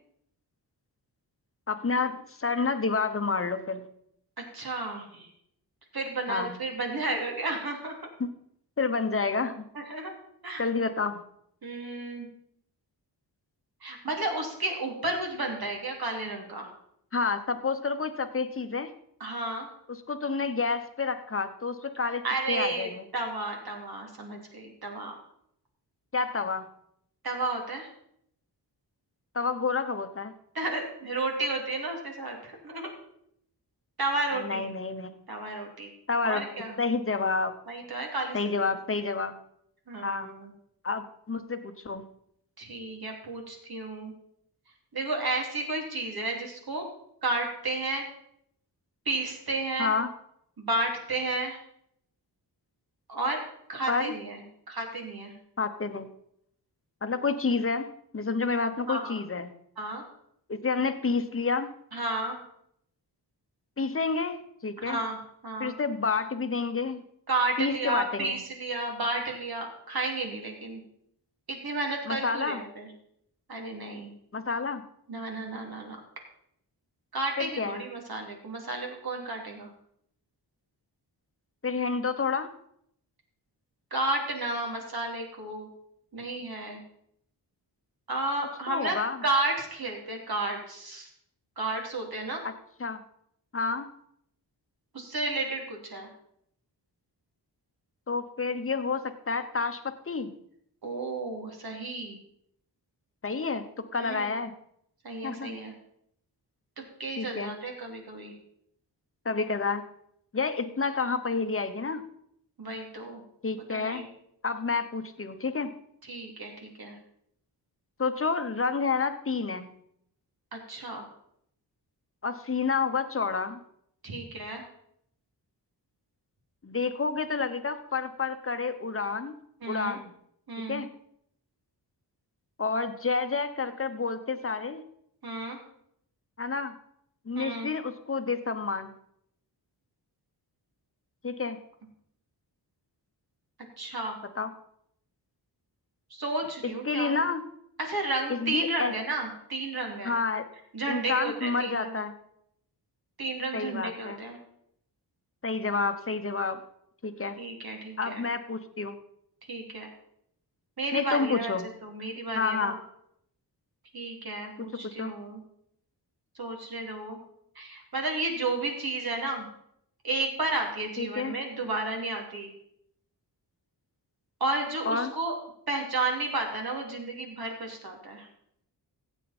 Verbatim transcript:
अपना सर ना दीवार पे मार लो फिर। अच्छा, फिर बना हाँ। फिर बन जाएगा क्या? फिर बन जाएगा। जल्दी बताओ। हम्म, मतलब उसके ऊपर कुछ बनता है क्या काले रंग का? हाँ, सपोज करो कोई सफेद चीज है, हाँ। उसको तुमने गैस पे रखा तो उस पे काले अरे, चिट्टे आ जाएंगे। तवा तवा, समझ गई, तवा। क्या तवा? तवा होता है। तवा गोरा कब होता है? रोटी होती है ना उसके साथ। तवा रोटी। नहीं नहीं नहीं। तवा रोटी। तवा और रोटी क्या? सही जवाब। वही तो है, काले सही से। जवाब, सही जवाब। हाँ। हाँ। अब मुझसे पूछो। ठीक है, पूछती हूँ। देखो, ऐसी कोई चीज है जिसको काटते हैं, पीसते हैं, हाँ। बांटते हैं, और खाते पर नहीं है। खाते नहीं है। खाते नहीं। मतलब कोई चीज है, मैं समझो मेरे हाथ में कोई हाँ। चीज है, हाँ। इसे हमने पीस लिया, हाँ। पीसेंगे, ठीक है, हाँ। फिर हाँ। उसे बांट भी देंगे। काट पीस के लिया, बांटेंगे। पीस लिया, बांट लिया, खाएंगे नहीं लेकिन। इतनी मेहनत कर क्यों मसाला। रहे हैं फिर? अरे नहीं। मसाला। ना ना ना ना ना। फिर काटेंगे क्या है? थोड़ी मसाले को, मसाले को कौन काटेगा? फिर हिंट दो थोड़ा। काटना मसाले को नहीं है। आ, कुछ तो हम ना होगा। कार्ड्स खेलते हैं, कार्ड्स। कार्ड्स होते हैं ना, अच्छा। हाँ। उससे रिलेटेड कुछ है। तो फिर ये हो सकता है ताश पत्ती। ओ सही। सही है, तुक्का हम्म। लगाया सही है, है। सही है। तुक्के ही ठीक चल है। जाते हैं कभी कभी। कभी कदार। यार इतना कहाँ पहेली आएगी ना। वही तो। ठीक वो तो है। है ही। अब मैं पूछती हूँ, ठीक है। ठीक है, ठीक है। सोचो, रंग है ना तीन है, अच्छा। और सीना होगा चौड़ा। ठीक है। देखोगे तो लगेगा पर पर करे उड़ान। हम्म। उड़ान। ठीक हम्म। है। और जय जय कर कर बोलते सारे, हम्म। है ना, निस हम्म। दिन उसको दे सम्मान। ठीक है। अच्छा, बताओ। सोच रही हूँ इसके क्या। लिए ना, अच्छा, रंग इस ये तीन रंग है ऐस, ना? तीन रंग है। हाँ, झंडे के इंसान होते हैं मर तीन रंग। जाता है। तीन रंग सही झंडे के बात है। होते हैं। सही जवाब, सही जवाब। ठीक है। ठीक है, ठीक अब है। मैं पूछती हूँ। ठीक है। मेरी नहीं, तुम बारी है, पूछो। वैसे तो मेरी बारी हाँ है ना। हाँ। ठीक है, पूछो पूछती पूछो। हूँ। सोचने दो। मतलब ये जो भी चीज है ना, एक बार आती है ठीक जीवन है। में, दोबारा नहीं आती। और जो और उसको पहचान नहीं पाता ना, वो जिंदगी भर पछताता है।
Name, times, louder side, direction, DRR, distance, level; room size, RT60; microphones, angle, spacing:
voice 1, 1.7-3.9 6.3-6.6 8.2-8.3 8.8-9.6 10.6-11.2 17.1-18.9 19.9-23.0 26.1-26.7 29.3-30.3 34.3-35.1 36.1-36.4 36.8-37.5 38.3-39.4 40.0-40.3 40.8-42.0 49.8-50.1 53.9-54.1 55.6-56.1 57.0-57.9 58.1-59.5 60.5-61.7 63.8-65.0 65.6-67.0 67.6-68.4 72.1-72.6 74.3-74.8 77.4-77.8 81.6-82.5 88.7-89.2 92.4-92.5 92.8-93.0 93.5-93.9 98.1-100.3 103.2-103.6 103.9-104.5 105.2-105.5 107.2-107.5 109.2-109.8 110.3-112.0 113.4-114.0 114.4-115.7 118.0-119.7 122.2-123.6 126.6-129.4 129.7-130.1 130.7-130.9 132.6-134.8 136.4-136.7 137.2-138.9 141.2-141.6 144.4-144.5 146.8-147.4 148.3-148.9 150.0-150.4 150.9-152.1 153.5-154.2 155.4-156.6 157.0-157.4 158.0-159.0 160.9-161.7 162.3-162.7 165.0-165.1 171.0-171.3 174.8-175.1, left 4 dB, 30° left, 9 dB, 1.1 m, -29 dB
voice 2, 4.4-5.3 5.9-8.0 9.7-10.2 10.4-10.7 11.6-12.3 13.8-16.7 19.2-19.7 22.0-25.1 27.2-27.9 30.5-32.9 34.0-34.7 35.3-35.9 36.2-36.8 37.7-38.4 39.9-40.5 42.6-44.1 44.9-46.8 47.2-48.0 49.0-49.9 50.6-51.6 53.1-53.4 53.7-55.3 58.9-59.2 59.8-60.0 61.9-62.4 64.8-65.2 65.4-65.7 67.3-70.8 71.5-72.9 73.5-74.1 75.1-76.0 77.1-79.7 83.9-85.7 86.1-86.8 88.1-89.0 89.2-91.1 91.6-92.4 94.9-96.1 100.8-102.2 103.9-104.3 105.0-105.7 107.0-108.3 112.6-113.2 113.7-114.1 116.0-117.0 120.5-121.1 124.0-124.6 129.6-130.0 130.5-130.8 135.2-135.6 137.3-137.7 143.8-144.2 146.1-147.1 147.8-150.1 150.7-152.0 153.2-154.4 157.4-158.2 159.5-159.9 160.8-161.5 161.8-162.8 163.9-165.4 166.3-167.2 167.5-169.5 170.0-172.5 174.4-175.3 175.7-178.3, right 2 dB, 60° right, 1 dB, 3.0 m, -32 dB
15.0 x 8.3 x 4.3 m, 0.71 s
wide cardioid pair, 90°, 42 cm